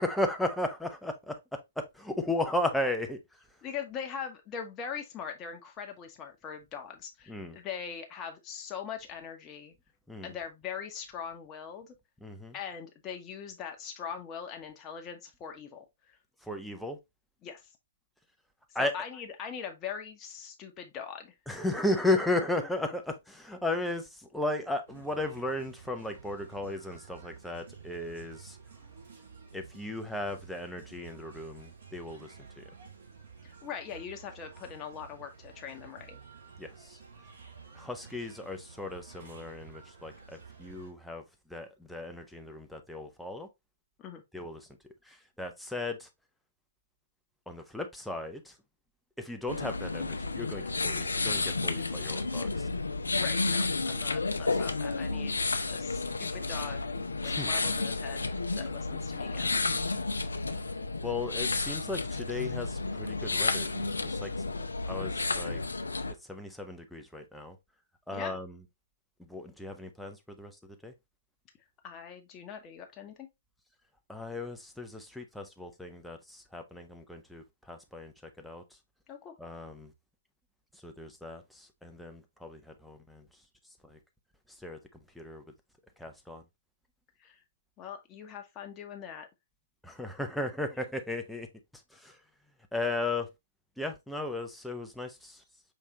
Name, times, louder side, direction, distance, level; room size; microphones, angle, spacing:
voice 1, 0.0-3.2 7.3-7.6 10.1-10.3 12.2-12.5 16.4-17.0 18.7-18.9 21.5-28.6 29.5-32.6 36.6-37.0 37.7-41.2 41.5-43.5 44.3-44.7 45.0-46.1 47.5-48.5 49.2-52.7 54.5-54.6 57.2-57.5 61.0-64.3 64.9-65.6 66.2-67.6 68.1-68.6 69.2-70.9 74.1-78.6 79.4-79.9 80.7-83.3 83.8-84.0 84.5-84.8 85.1-85.4 86.0-86.4 89.8-91.5 91.9-92.2 92.7-93.3 93.8-95.4, left 2 dB, ahead, 0.7 m, -35 dB
voice 2, 3.6-9.7 10.2-11.9 12.5-16.2 17.4-17.6 18.8-21.3 33.4-36.2 44.0-44.2 53.2-55.4 55.7-56.9 57.2-58.3 58.6-59.9 68.1-68.3 71.8-73.3 79.1-79.3 87.2-87.4 87.8-89.3, left 7 dB, 25° left, 0.9 m, -41 dB
sound 1, 24.9-40.9, right 5 dB, 60° right, 2.4 m, -52 dB
sound 2, 49.5-66.1, left 3 dB, 80° left, 0.5 m, -31 dB
5.1 x 3.2 x 2.8 m
figure-of-eight pair, 120°, 0 cm